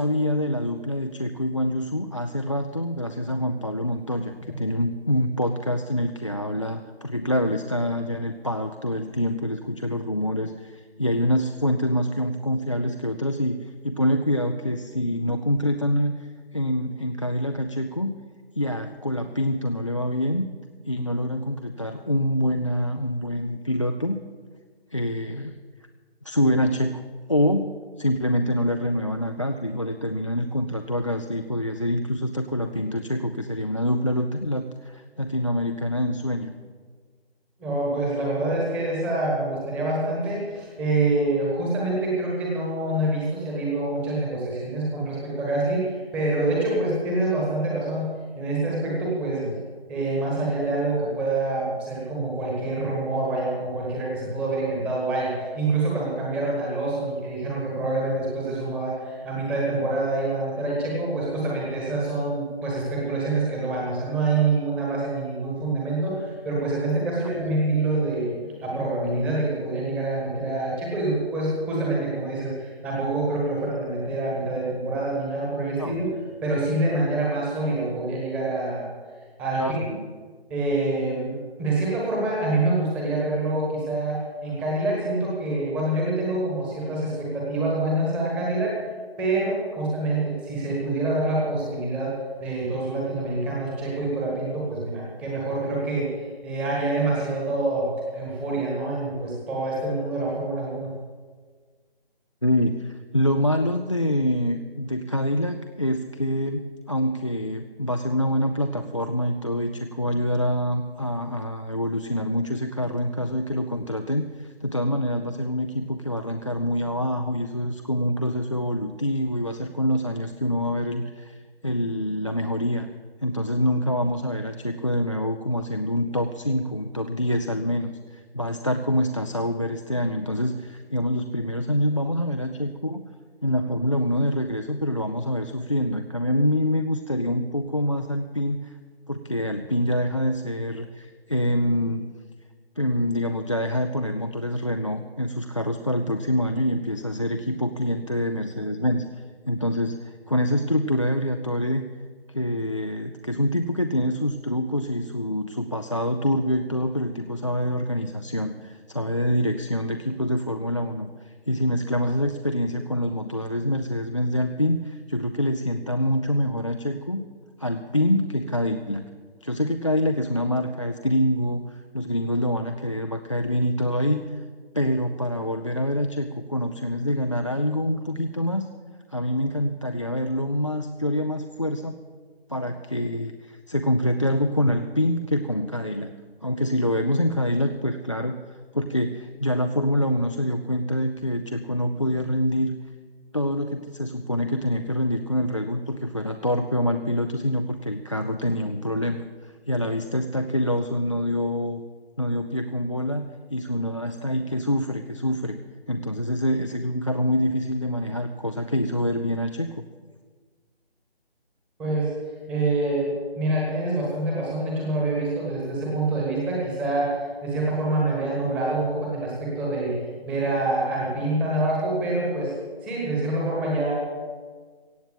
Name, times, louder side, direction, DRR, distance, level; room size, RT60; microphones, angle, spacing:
voice 1, 0.0-16.3 16.5-18.1 18.6-20.5 20.9-24.2 24.9-25.5 26.2-27.0 27.3-27.7 28.0-36.6 75.8-76.0 79.6-79.9 102.4-122.9 123.2-133.0 133.4-138.7 139.1-142.1 142.8-151.8 152.3-167.2 167.6-169.0 169.4-174.4 174.7-178.7 179.1-182.0 182.5-186.1 186.4-188.4 188.7-192.8 193.3-201.8 202.2-205.6 205.9-209.9, left 1 dB, 30° left, 8 dB, 0.4 m, -25 dB
voice 2, 37.6-49.5 49.9-68.3 68.6-76.1 76.4-78.9 79.4-79.9 80.5-88.8 89.2-100.9 211.8-212.1 212.5-222.6 222.8-223.9, right 2 dB, 5° right, -3 dB, 1.3 m, -26 dB
16.5 x 7.6 x 8.5 m, 1.5 s
figure-of-eight pair, 160°, 31 cm